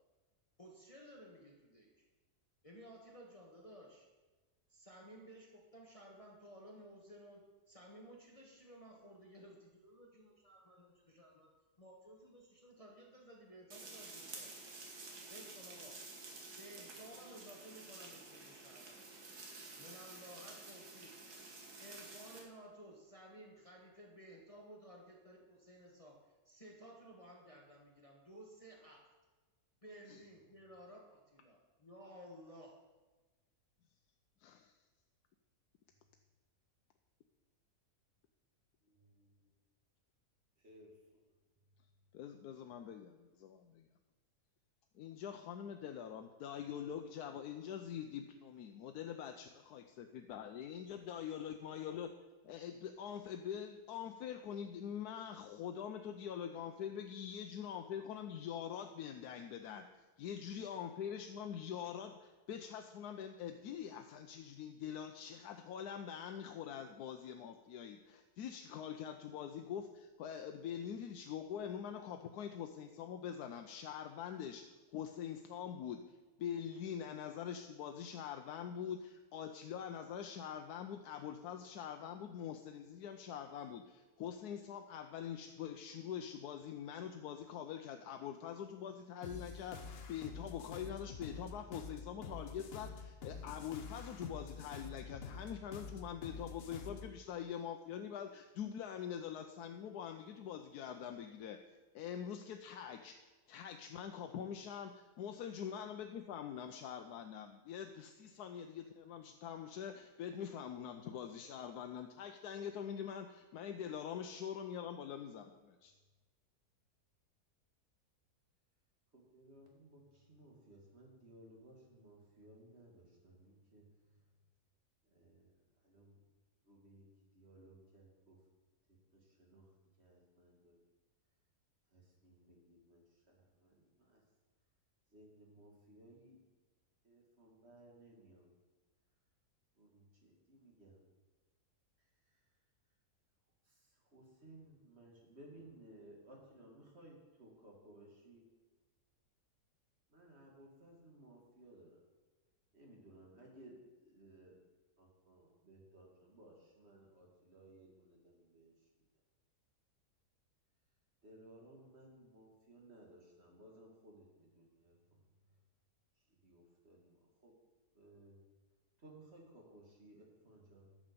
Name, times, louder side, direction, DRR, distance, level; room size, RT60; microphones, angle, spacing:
voice 1, 0.6-1.9 2.6-4.1 4.7-11.5 11.8-14.6 15.3-16.0 16.6-19.2 19.8-21.2 21.8-26.2 26.4-29.0 29.8-32.7, equal, 25° left, -1 dB, 1.1 m, -56 dB
sound 1, 13.7-22.4, right 3 dB, 80° right, 2.1 m, -51 dB
voice 2, 34.4-34.7 42.1-43.9 44.9-49.4 49.7-52.1 52.4-59.8 60.2-74.6 74.9-76.0 76.4-101.6 101.9-103.1 103.5-115.9, left 8 dB, 85° left, 6 dB, 1.1 m, -44 dB
voice 3, 38.8-39.6 40.6-41.3 119.1-124.3 125.0-125.6 125.8-126.2 126.6-128.4 128.9-129.7 130.0-130.9 131.9-134.2 135.1-136.4 137.0-138.5 139.7-141.0 142.0-142.4 143.6-148.5 150.1-152.0 152.7-154.6 155.0-159.1 161.2-165.6 166.2-167.5 167.9-168.4 169.0-171.0, right 1 dB, 40° right, -1 dB, 2.4 m, -60 dB
sound 2, 89.2-97.1, left 5 dB, 50° left, 0.8 m, -48 dB
10.5 x 6.2 x 6.8 m, 1.2 s
omnidirectional pair, 1.7 m